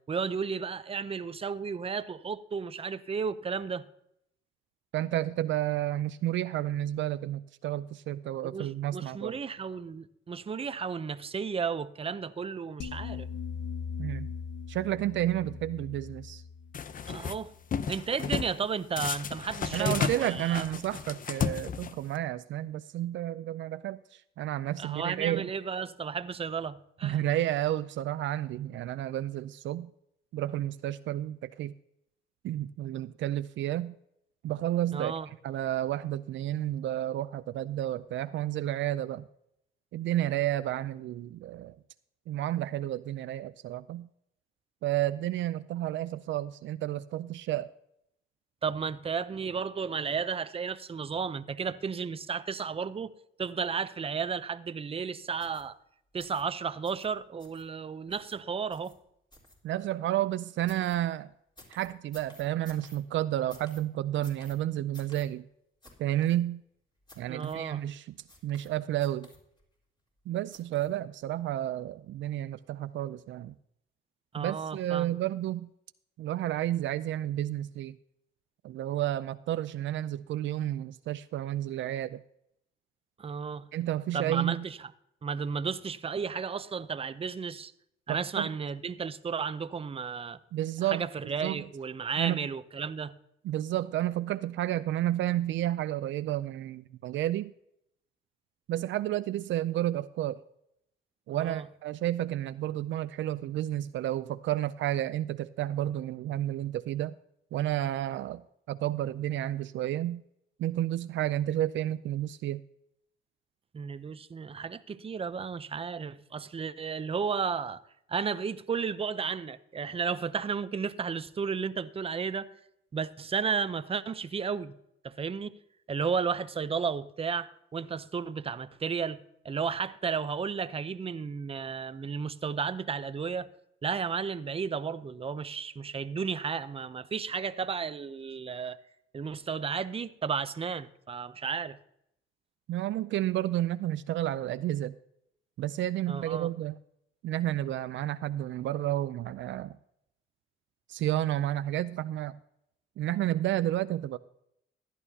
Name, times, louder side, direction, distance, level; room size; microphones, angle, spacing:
voice 1, 0.1-3.9 8.4-13.3 17.1-17.5 17.9-20.6 24.8-27.2 34.9-35.3 48.6-53.1 53.4-55.8 56.1-58.9 67.3-67.8 74.3-75.1 83.2-83.6 84.1-84.8 85.2-87.7 88.1-90.4 90.8-93.1 101.3-101.7 113.7-117.8 118.1-122.5 122.9-124.7 125.0-125.5 125.9-129.2 129.4-133.5 133.8-138.8 139.1-141.8 146.1-146.5, right 6 dB, 30° right, 0.6 m, -33 dB
voice 2, 4.9-9.4 14.0-14.3 14.7-16.4 19.7-25.5 27.0-29.9 30.3-31.7 32.4-34.0 34.4-35.1 35.4-39.3 39.9-41.7 42.3-44.1 44.8-47.7 59.6-61.3 61.7-65.5 66.0-66.6 67.2-68.1 68.4-69.3 70.3-73.5 74.4-75.7 76.2-78.0 78.6-82.2 83.7-84.7 88.1-88.5 90.5-91.1 91.4-91.6 92.2-92.5 93.4-97.5 98.7-100.4 101.3-107.1 107.5-108.4 108.7-110.2 110.6-112.6 142.7-144.9 145.6-146.8 147.2-149.8 150.9-152.4 153.0-154.2, right 13 dB, 70° right, 0.4 m, -31 dB
sound 1, 12.8-18.0, left 6 dB, 65° left, 1.3 m, -40 dB
sound 2, 16.7-17.4 17.7-18.5 19.0-22.2, left 7 dB, 45° left, 0.7 m, -33 dB
sound 3, 55.4-55.6 56.2-56.4 56.8-57.1 57.4-57.6 58.1-58.4 58.7-58.9 59.3-59.9 60.7-61.0 61.6-63.0 63.5-63.8 64.2-64.6 64.9-65.3 65.8-65.9 66.2-66.4 67.1-67.6 68.3-68.7 69.0-69.6 70.5-71.0 71.4-71.5, left 1 dB, 25° left, 3.9 m, -54 dB
15.5 x 11.0 x 2.8 m
cardioid pair, 90°, 20 cm